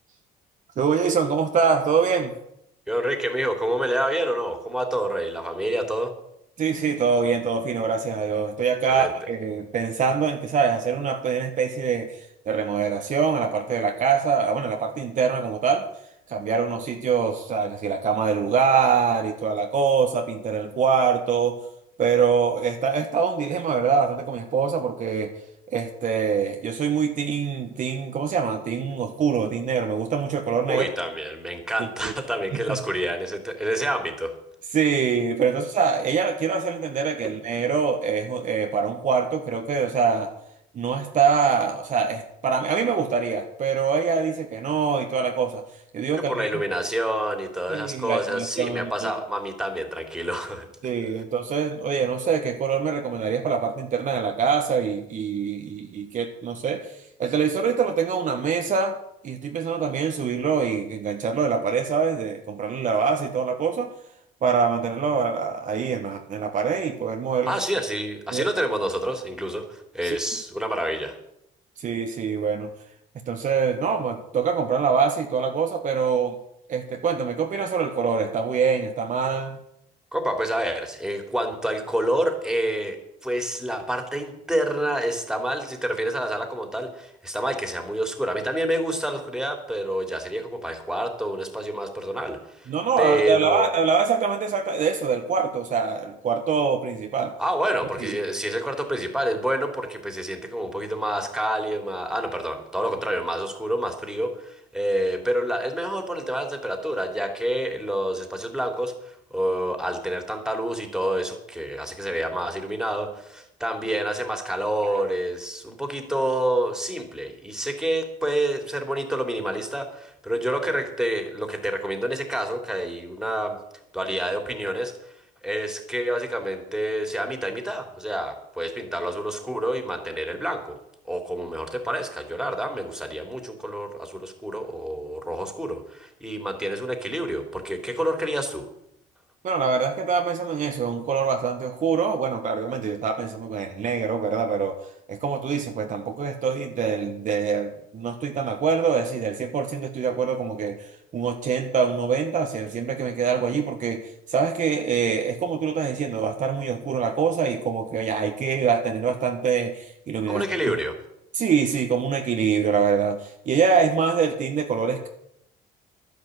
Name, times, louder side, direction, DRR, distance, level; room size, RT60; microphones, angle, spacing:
voice 1, 0.8-2.3 6.6-15.9 16.3-21.6 22.0-25.3 25.7-30.9 32.0-32.1 32.7-32.8 34.7-40.3 40.7-45.6 45.9-46.6 47.7-49.1 50.8-59.0 59.2-63.9 64.4-67.5 68.3-68.4 70.0-70.2 71.8-72.7 73.3-76.4 76.7-79.6 92.7-97.3 98.0-98.2 139.4-144.8 145.1-160.4 161.3-165.1, right 6 dB, 50° right, 5 dB, 1.6 m, -24 dB
voice 2, 2.9-6.1 8.9-9.1 30.7-34.4 37.2-37.3 46.3-50.7 67.5-71.2 80.1-83.0 83.2-92.7 93.0-93.7 97.4-123.6 123.9-124.9 125.4-130.8 131.1-138.6 160.3-161.0, right 1 dB, 5° right, 5 dB, 3.1 m, -28 dB
11.5 x 10.5 x 8.1 m, 0.78 s
cardioid pair, 110°, 17 cm